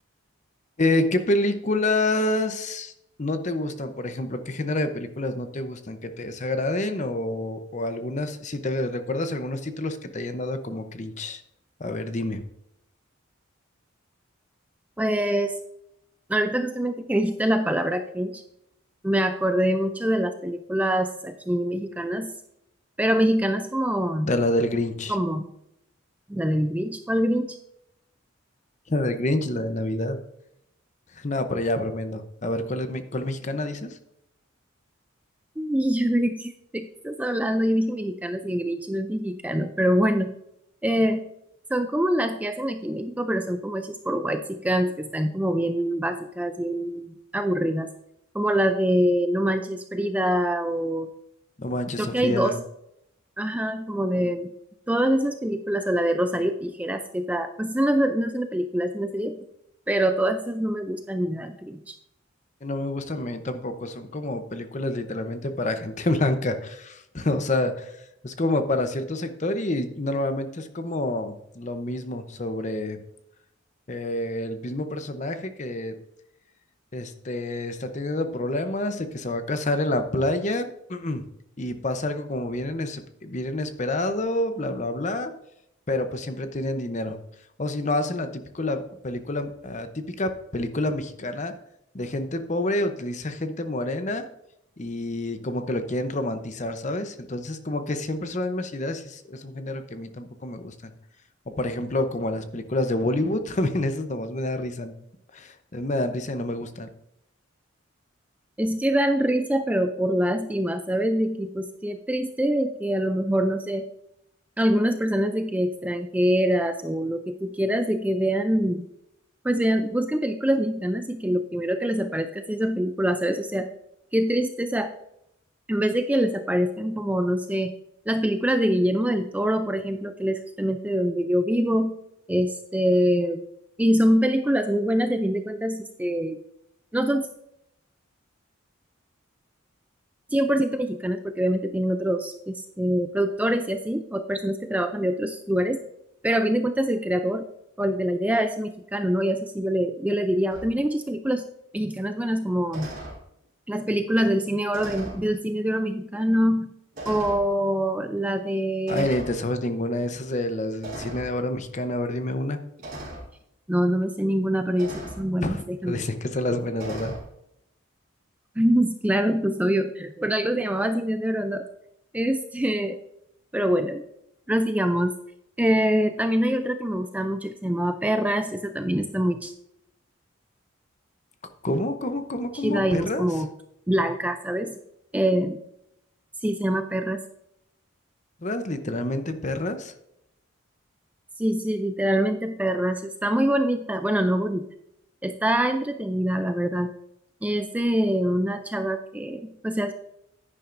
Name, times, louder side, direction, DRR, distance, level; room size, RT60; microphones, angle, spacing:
voice 1, 0.8-2.9 3.2-11.4 11.8-12.4 24.3-25.2 28.9-30.2 31.1-34.0 51.6-52.5 62.6-73.0 73.9-76.0 76.9-81.2 81.6-85.3 85.9-87.2 87.6-91.5 91.9-94.2 94.8-100.9 101.5-105.0 105.3-106.9 158.9-162.6 165.4-167.1 181.6-183.3 188.4-189.9, left 1 dB, 35° left, 9 dB, 0.7 m, -28 dB
voice 2, 15.0-15.6 16.3-18.4 19.0-22.4 23.0-24.3 25.1-25.5 26.3-27.6 35.6-40.3 40.8-41.3 41.7-47.9 48.3-51.1 52.0-52.6 53.4-54.5 54.9-59.4 59.9-62.0 108.6-113.9 114.6-118.9 119.4-123.7 124.1-124.9 125.7-127.7 128.1-132.0 132.3-133.4 133.8-136.4 136.9-137.3 140.3-145.8 146.2-147.5 147.8-151.5 151.7-152.9 153.7-156.7 157.1-159.1 163.7-166.0 168.6-171.7 172.1-173.0 173.5-174.1 174.5-175.1 175.6-179.5 182.6-183.5 183.9-184.8 185.1-185.6 186.4-187.2 191.4-194.6 195.2-196.9 197.4-199.9, equal, 5° right, 7 dB, 0.4 m, -24 dB
sound 1, 150.5-150.7 152.7-153.2 154.7-155.3 156.1-156.2 156.9-157.5 158.9-159.4 160.8-161.3 162.8-163.3 164.8-165.2 166.8-167.2, right 1 dB, 45° right, 3.6 m, -37 dB
10.5 x 9.9 x 2.6 m, 0.79 s
head